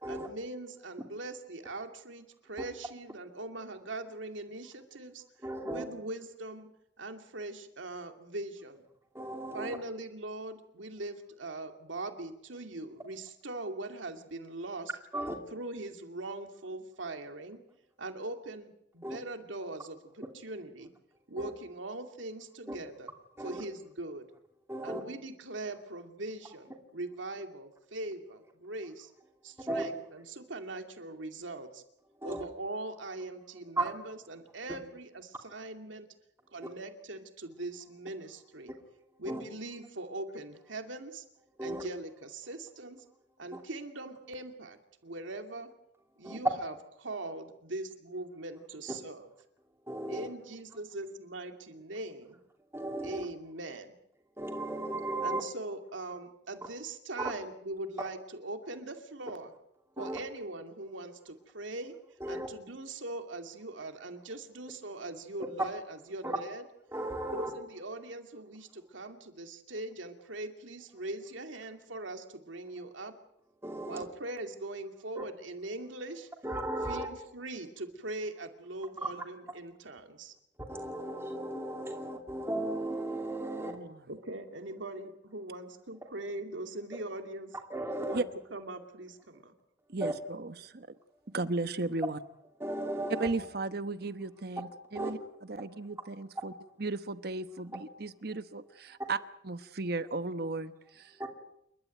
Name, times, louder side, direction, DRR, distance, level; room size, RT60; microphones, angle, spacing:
voice 1, 0.1-5.2 5.6-6.7 7.0-8.8 9.5-15.0 15.5-17.6 18.0-20.9 21.3-23.1 23.4-24.3 24.8-29.1 29.4-31.8 32.2-36.1 36.5-38.7 39.2-41.2 41.6-43.0 43.4-44.8 45.0-45.7 46.2-49.3 50.1-52.4 53.0-53.9 55.2-59.5 60.0-61.9 62.3-66.6 67.3-73.1 73.8-76.3 76.9-80.3 84.1-87.5 88.0-89.5, right 2 dB, 90° right, 6 dB, 2.6 m, -41 dB
voice 2, 5.4-5.8 9.1-9.8 15.1-15.4 19.0-19.2 21.4-21.5 22.7-22.8 23.4-23.6 24.7-25.0 29.7-29.9 32.2-32.4 33.8-33.9 39.2-39.4 41.6-41.8 43.5-43.6 46.2-46.4 49.9-50.3 52.7-53.2 54.4-55.4 57.2-57.3 60.0-60.2 62.2-62.5 66.2-66.4 66.9-67.5 73.6-74.0 75.1-75.2 76.4-77.1 79.0-79.1 80.7-83.8 87.7-88.2 90.0-90.1 92.6-93.3 94.9-95.1 101.2-101.3, right 1 dB, 15° right, 2 dB, 2.7 m, -35 dB
voice 3, 83.6-84.0 88.1-88.2 89.9-90.9 91.3-92.2 93.2-96.5 96.8-99.2 99.4-101.1, right 3 dB, 55° right, 12 dB, 1.1 m, -35 dB
28.5 x 12.5 x 9.4 m, 0.80 s
head